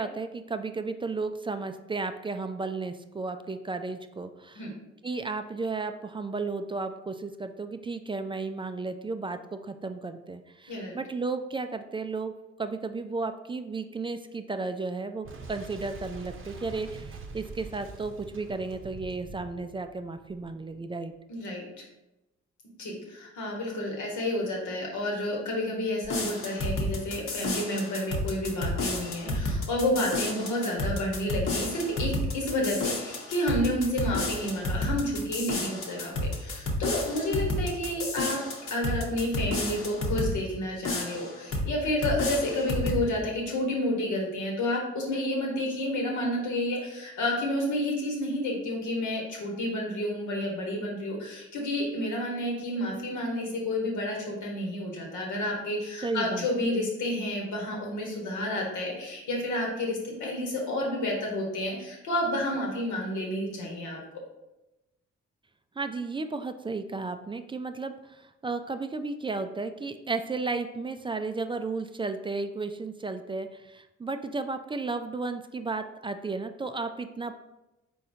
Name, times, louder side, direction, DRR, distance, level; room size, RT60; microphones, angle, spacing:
voice 1, 0.0-4.7 5.0-12.3 12.6-21.1 56.0-56.5 65.8-77.4, right 3 dB, 15° right, 8 dB, 0.3 m, -34 dB
Boom, 15.2-20.8, right 4 dB, 40° right, 0.7 m, -44 dB
voice 2, 21.3-21.8 22.8-38.4 38.7-64.0, left 1 dB, 70° left, -1 dB, 1.3 m, -30 dB
sound 1, 26.0-40.4 40.8-41.7 42.0-43.1, left 1 dB, 45° left, 1.0 m, -31 dB
4.2 x 3.8 x 2.7 m, 0.97 s
hypercardioid pair, 45°, 31 cm